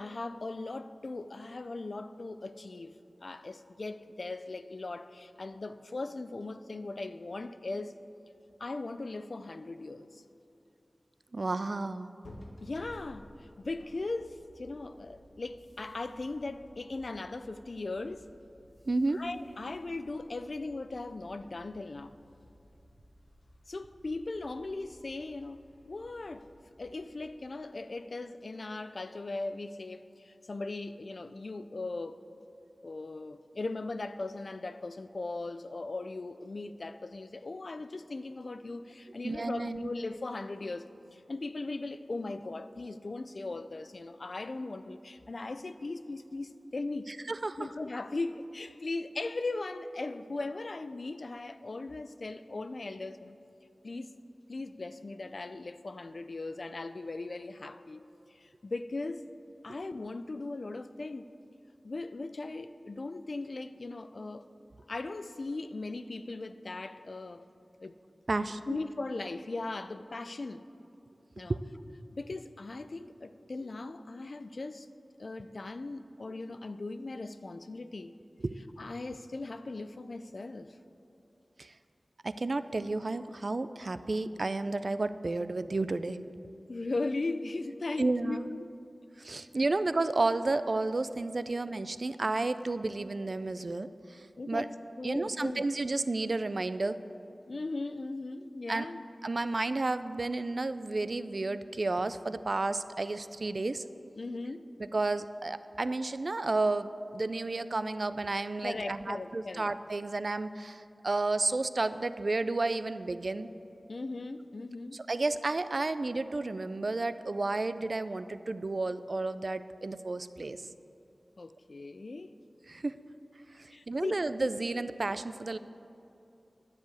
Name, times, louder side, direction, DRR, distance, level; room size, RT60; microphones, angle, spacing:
voice 1, 0.0-8.0 8.6-10.2 12.6-18.3 19.1-22.1 23.7-25.6 25.8-26.5 26.8-32.3 32.8-47.1 47.6-53.4 53.8-54.2 54.5-58.0 58.3-59.2 59.6-61.3 61.8-64.5 64.9-67.5 67.8-68.0 68.7-70.7 71.4-71.6 72.1-74.9 75.2-78.2 78.8-80.8 86.7-88.8 94.4-95.6 97.5-99.0 104.2-104.7 108.6-109.7 113.9-115.0 121.4-122.3 123.7-124.5, left 2 dB, 65° left, 12 dB, 0.4 m, -38 dB
voice 2, 11.3-12.1 18.9-19.2 39.2-39.9 47.1-47.6 68.3-68.8 71.4-71.6 78.4-78.6 81.6-81.7 82.2-86.2 88.0-88.5 89.2-94.7 95.0-97.0 98.7-98.9 99.2-103.8 104.9-113.5 115.1-120.6 122.7-123.0 123.6-125.6, right 2 dB, 55° right, 13 dB, 0.3 m, -32 dB
sound 1, 12.2-27.9, equal, 85° left, 1.1 m, -57 dB
10.5 x 4.8 x 8.1 m, 2.7 s
wide cardioid pair, 60°, 0 cm